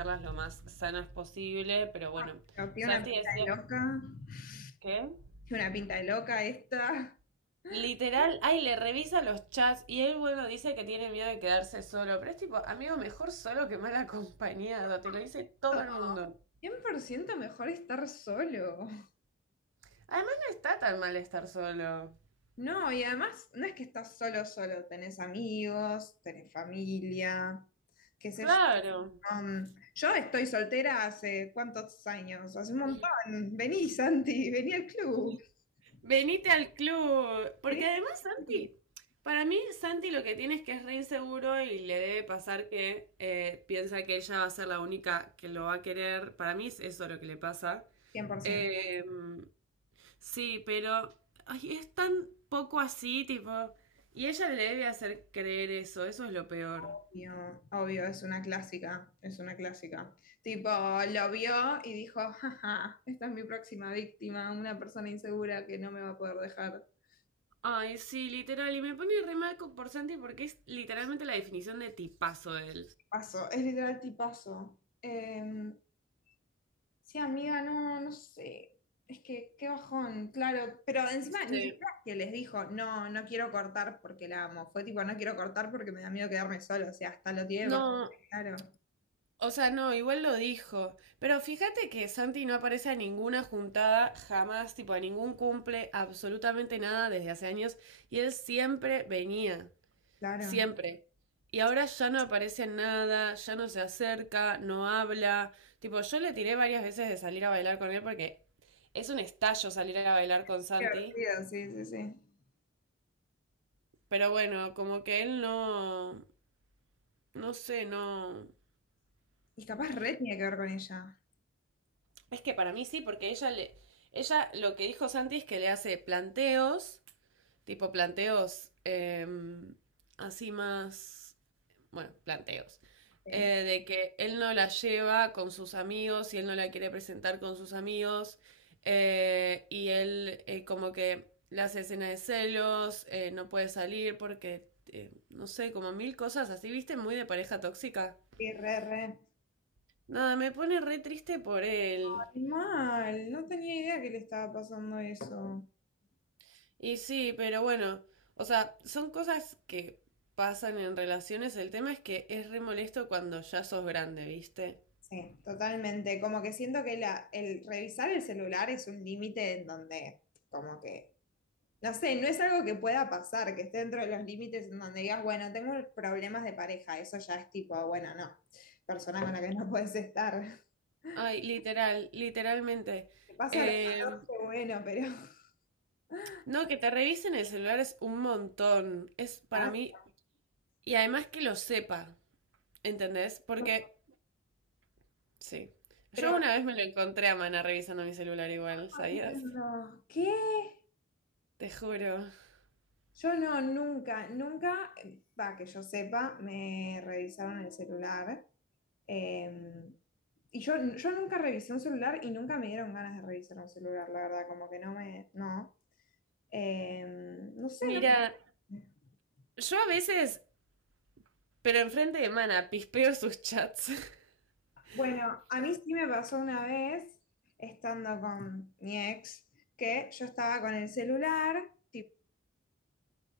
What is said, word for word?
lo más sanas posible, pero bueno. Ah, tiene una pinta de loca. ¿Qué? Tiene una pinta de loca esta. Literal, ay, le revisa los chats y él, bueno, dice que tiene miedo de quedarse solo, pero es tipo, amigo, mejor solo que mal acompañado, te lo dice todo el mundo. cien por ciento mejor estar solo. Además no está tan mal estar solo. No, y además no es que estás solo, solo, tenés amigos, tenés familia, qué sé yo. Claro. Um, yo estoy soltera hace ¿cuántos años? Hace un montón. Vení, Santi, vení al club. Venite al club, porque además Santi, para mí Santi lo que tiene es que es re inseguro y le debe pasar que eh, piensa que ella va a ser la única que lo va a querer, para mí es eso lo que le pasa. cien por ciento. Eh, sí, pero ay, es tan poco así, tipo, y ella le debe hacer creer eso, eso es lo peor. Obvio, obvio, es una clásica, es una clásica. Tipo, lo vio y dijo, jaja, esta es mi próxima víctima, una persona insegura que no me va a poder dejar. Ay, sí, literal, y me pone re mal por Santi porque es literalmente la definición de tipazo de él. Tipazo, es literal tipazo. Eh, sí, amiga, no, no sé. Es que, qué bajón, claro, pero encima sí. Ni siquiera que les dijo, no, no quiero cortar porque la amo, fue tipo, no quiero cortar porque me da miedo quedarme solo, o sea, hasta lo tiene no. Bastante claro. O sea, no, igual lo dijo, pero fíjate que Santi no aparece a ninguna juntada, jamás, tipo, a ningún cumple, absolutamente nada desde hace años, y él siempre venía, claro. Siempre. Y ahora ya no aparece en nada, ya no se acerca, no habla, tipo, yo le tiré varias veces de salir a bailar con él porque... Es un estallo salir a bailar con Santi. Sí, sí, sí. Pero bueno, como que él no... No sé, no... Y capaz re tiene que ver con ella. Es que para mí sí, porque ella le... Ella, lo que dijo Santi es que le hace planteos, tipo planteos eh, así más... Bueno, planteos. Eh, de que él no la lleva con sus amigos y él no la quiere presentar con sus amigos... Eh, y él eh, como que le hace escena de celos, eh, no puede salir porque, eh, no sé, como mil cosas así, ¿viste? Muy de pareja tóxica. Sí, re, re. Nada, me pone re triste por él. Ay, mal, no tenía idea que le estaba pasando eso. Y sí, pero bueno, o sea, son cosas que pasan en relaciones, el tema es que es re molesto cuando ya sos grande, ¿viste? Sí, totalmente. Como que siento que la, el revisar el celular es un límite en donde, como que, no sé, no es algo que pueda pasar, que esté dentro de los límites en donde digas, bueno, tengo problemas de pareja, eso ya es tipo, bueno, no, persona con la que no puedes estar. Ay, literal, literalmente. Te pasa eh, lo que bueno, pero... No, que te revisen el celular es un montón, es para ah. mí, y además que lo sepa, ¿entendés? Porque... Sí. Pero, yo una vez me lo encontré a Mana revisando mi celular igual, ¿sabías? No. ¿Qué? Te juro. Yo no, nunca, nunca, para que yo sepa, me revisaron el celular. Eh, y yo, yo nunca revisé un celular y nunca me dieron ganas de revisar un celular, la verdad, como que no me, no. Eh, no sé. Mira, no sé. Yo a veces, pero enfrente de Mana, pispeo sus chats. Bueno, a mí sí me pasó una vez, estando con mi ex, que yo estaba con el celular, tipo,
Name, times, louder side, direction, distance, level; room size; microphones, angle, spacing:
voice 1, 0.0-2.4 2.9-3.5 4.8-5.2 7.7-16.3 20.1-22.1 28.4-29.2 32.8-33.0 35.2-35.3 36.0-38.7 39.3-47.8 48.4-49.5 50.3-51.1 51.5-52.3 52.5-53.7 54.1-56.9 67.6-72.9 81.5-81.7 87.6-88.1 89.4-90.9 91.2-99.7 100.5-101.0 101.5-105.5 105.8-108.3 108.9-111.1 114.1-116.2 117.3-118.5 122.3-123.7 124.1-126.9 127.7-129.7 130.2-131.1 131.9-132.6 133.3-138.3 138.9-141.2 141.5-144.6 144.9-148.1 150.1-152.2 156.8-158.0 158.4-159.9 160.4-164.8 181.2-183.0 183.5-184.2 186.5-189.9 190.9-192.1 192.8-193.8 195.4-195.7 196.1-199.4 201.6-202.4 217.8-218.3 219.6-220.4 221.6-224.1 224.9-225.0 225.6-225.7, right 5 dB, 90° right, 0.6 m, -33 dB
voice 2, 2.6-4.7 5.5-7.1 7.6-7.9 14.8-15.2 15.7-16.2 16.6-19.1 22.6-27.6 28.2-28.6 29.2-35.4 37.7-37.8 38.5-38.7 48.1-48.6 56.8-66.8 73.1-74.7 75.0-75.8 77.1-78.7 79.1-87.8 88.3-88.7 100.2-100.6 110.8-112.2 119.6-121.1 133.3-133.4 148.4-149.2 152.0-155.7 165.1-170.1 170.5-171.0 171.8-180.6 181.0-181.3 183.4-185.4 186.1-186.4 189.5-190.0 193.6-193.7 196.2-196.4 198.7-200.7 203.2-208.4 209.1-209.9 210.5-215.7 216.5-218.0 218.7-218.9 224.9-227.1 227.6-229.4 229.8-232.0, left 4 dB, 45° left, 0.5 m, -36 dB
11.5 x 4.6 x 2.7 m
head